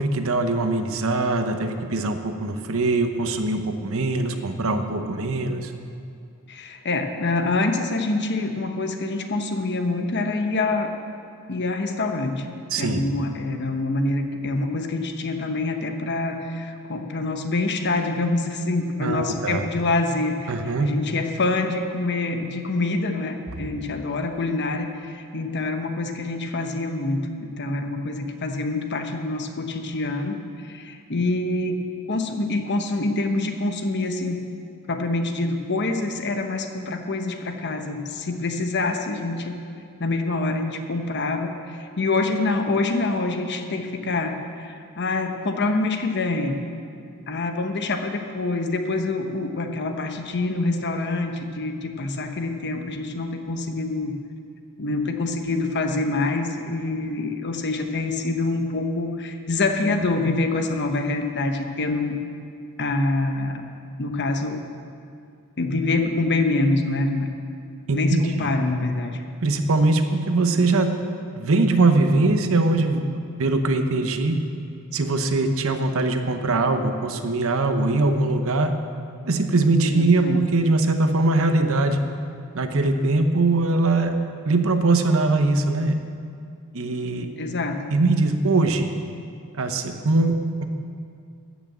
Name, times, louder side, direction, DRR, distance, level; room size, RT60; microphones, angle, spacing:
voice 1, 0.0-5.7 12.7-13.0 19.0-19.6 20.5-20.9 67.9-68.5 69.4-70.9 71.3-74.4 74.9-78.7 79.3-82.0 82.5-84.2 84.4-86.0 86.7-87.3 87.9-88.9 89.5-90.6, right 2 dB, 65° right, 7 dB, 0.8 m, -21 dB
voice 2, 6.5-10.9 11.5-12.5 12.8-34.4 34.9-39.6 40.0-46.6 47.3-54.2 54.8-62.2 62.8-63.6 64.0-64.7 65.6-67.3 67.9-69.2 79.8-80.4 87.4-87.8, left 2 dB, 50° left, 5 dB, 0.9 m, -26 dB
14.0 x 6.1 x 7.6 m, 2.4 s
head